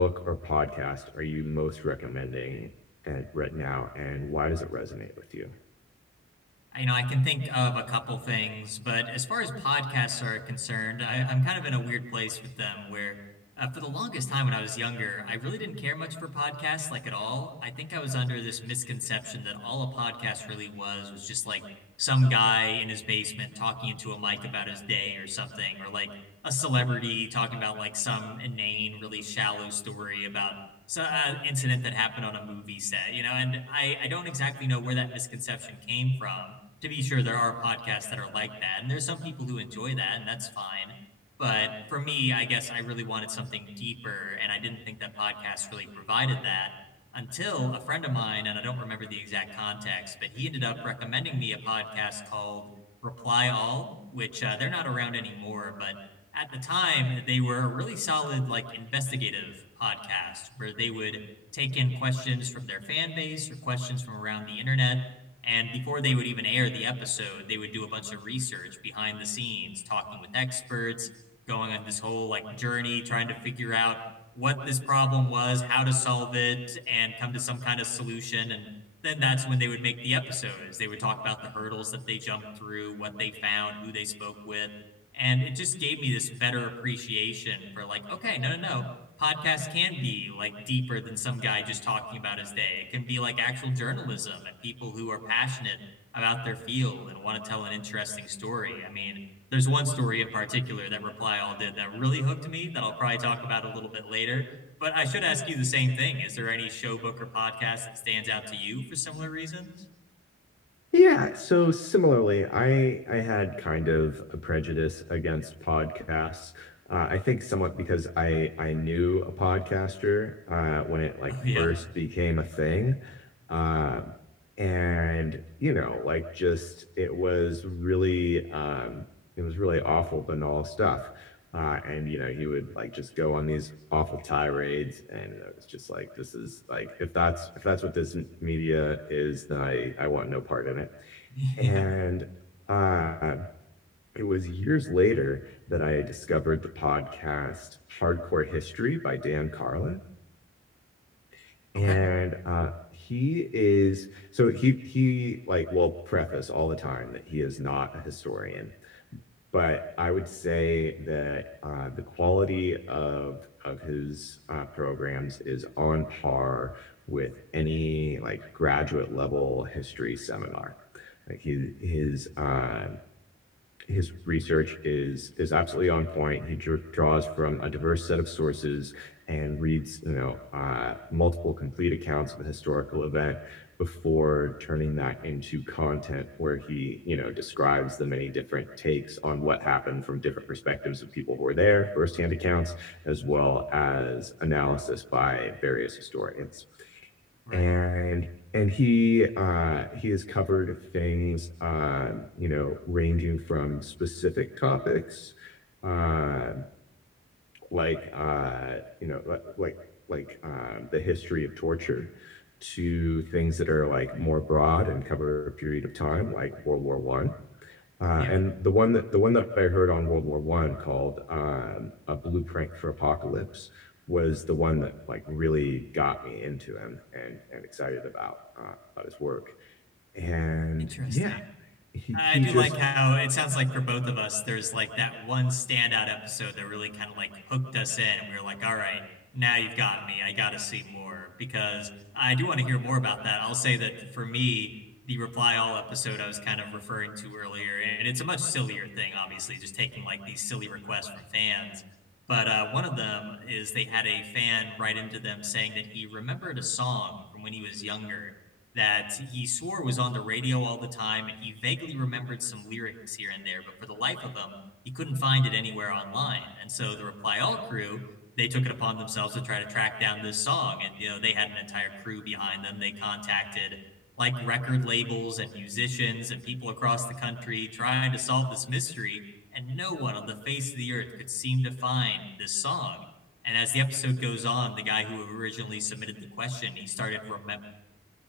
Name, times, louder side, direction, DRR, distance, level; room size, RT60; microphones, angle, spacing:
voice 1, 0.0-2.7 3.0-5.5 110.9-124.0 124.6-129.0 129.4-141.3 141.6-142.3 142.7-143.4 144.1-150.0 151.3-159.2 159.5-173.0 173.9-197.1 197.5-198.3 198.5-205.6 205.8-206.6 207.7-209.7 210.1-217.3 217.6-228.7 229.2-229.7 230.1-231.4 231.9-232.7, left 3 dB, 70° left, 8 dB, 0.8 m, -28 dB
voice 2, 6.7-13.2 13.6-21.6 22.0-26.1 26.4-30.6 30.9-36.5 36.8-40.9 41.4-46.7 47.1-52.7 53.0-55.9 56.3-61.2 61.5-65.0 65.4-71.1 71.5-74.0 74.3-78.7 79.0-84.7 85.1-88.8 89.2-95.8 96.1-99.2 99.5-104.4 104.8-109.7 121.3-121.8 141.3-141.9 151.7-152.0 197.5-197.7 218.2-218.3 230.8-231.4 232.1-239.0 239.3-241.9 242.1-244.7 245.1-251.7 252.3-258.3 258.7-264.6 264.9-268.0 268.4-273.8 274.2-279.2 279.5-283.0 283.4-287.6, left 4 dB, 90° left, 3 dB, 3.5 m, -30 dB
28.0 x 26.5 x 4.1 m, 0.86 s
head